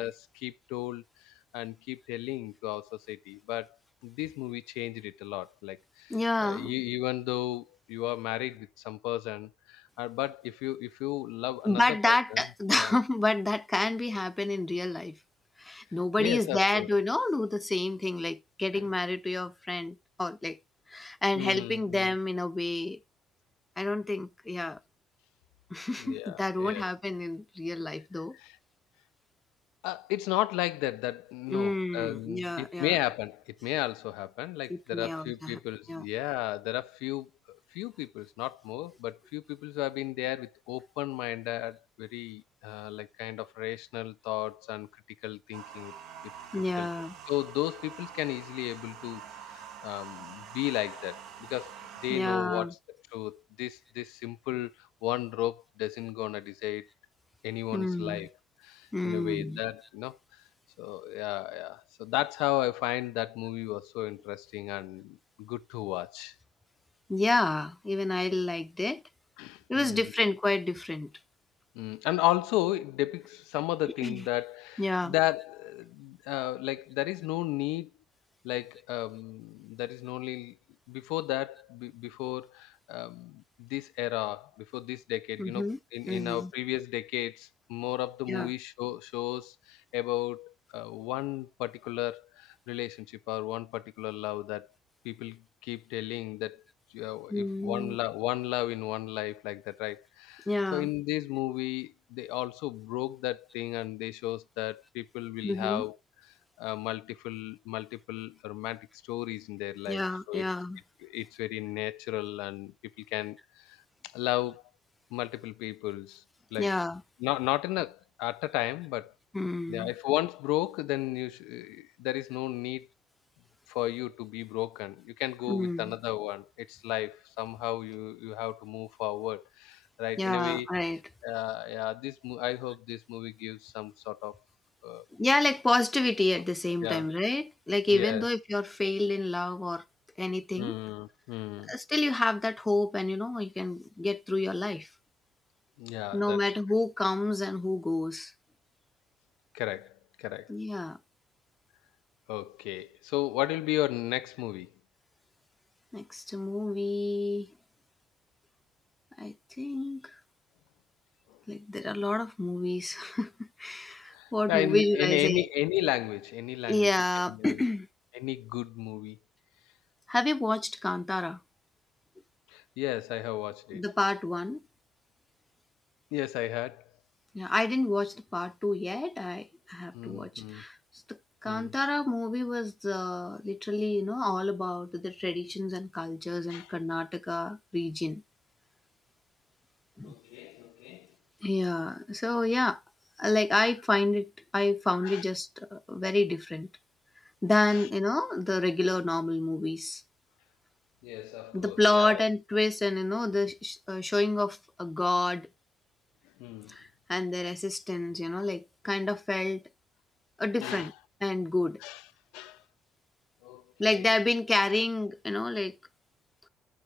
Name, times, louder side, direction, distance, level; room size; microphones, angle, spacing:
voice 1, 0.0-3.7 4.0-6.2 6.4-12.4 12.7-12.9 16.2-16.9 18.7-18.9 21.4-22.1 26.0-26.9 28.1-28.6 29.8-44.9 45.2-45.9 46.8-46.9 47.3-51.8 52.0-52.8 53.1-54.7 55.0-56.9 57.4-58.3 58.6-60.2 60.8-66.3 69.4-70.1 71.8-77.9 78.4-80.6 80.9-85.7 85.9-94.7 95.0-96.6 96.9-106.0 106.6-110.5 111.0-112.7 113.0-113.8 114.0-114.6 115.1-116.2 116.5-116.7 117.2-119.1 119.7-122.9 123.7-130.7 131.2-134.4 134.8-135.0 136.8-137.1 137.9-138.3 140.6-141.7 145.8-146.5 149.5-149.9 150.2-150.5 152.3-154.7 164.1-166.9 167.3-167.6 168.1-169.2 172.5-173.8 176.1-176.8 179.9-180.6 181.5-181.7 186.5-186.7 190.0-191.1 195.0-195.2 197.7-197.9 201.0-202.2 206.4-206.8 208.3-208.4 210.6-210.9 211.8-212.0 212.3-212.6 213.4-214.1, left 17 dB, 85° left, 0.5 m, -34 dB
voice 2, 6.1-6.8 11.6-15.1 15.6-20.6 20.9-23.0 23.8-24.8 25.7-28.4 31.5-32.9 34.7-35.6 35.9-36.0 46.5-47.1 52.1-52.7 57.7-58.3 58.9-59.6 67.1-69.0 69.7-71.1 74.0-74.3 74.8-75.1 85.4-85.8 86.1-86.5 88.3-88.5 97.3-98.0 100.5-100.9 105.4-105.8 109.9-110.8 116.6-117.0 119.3-119.9 125.5-125.9 130.2-131.0 135.1-139.8 140.2-140.8 141.7-144.9 146.1-148.3 150.5-151.0 155.9-157.5 159.2-160.2 161.5-163.3 163.6-165.4 166.7-167.9 170.1-171.4 173.7-174.6 177.3-180.8 181.1-188.2 190.0-190.1 191.4-192.8 193.2-196.7 197.4-200.0 201.5-205.5 206.7-209.6 210.4-210.9 211.2-211.8 213.8-215.8, left 2 dB, 15° left, 0.7 m, -29 dB
sound 1, 45.5-52.2, right 8 dB, 75° right, 1.3 m, -46 dB
13.5 x 5.1 x 3.2 m
supercardioid pair, 75°, 0 cm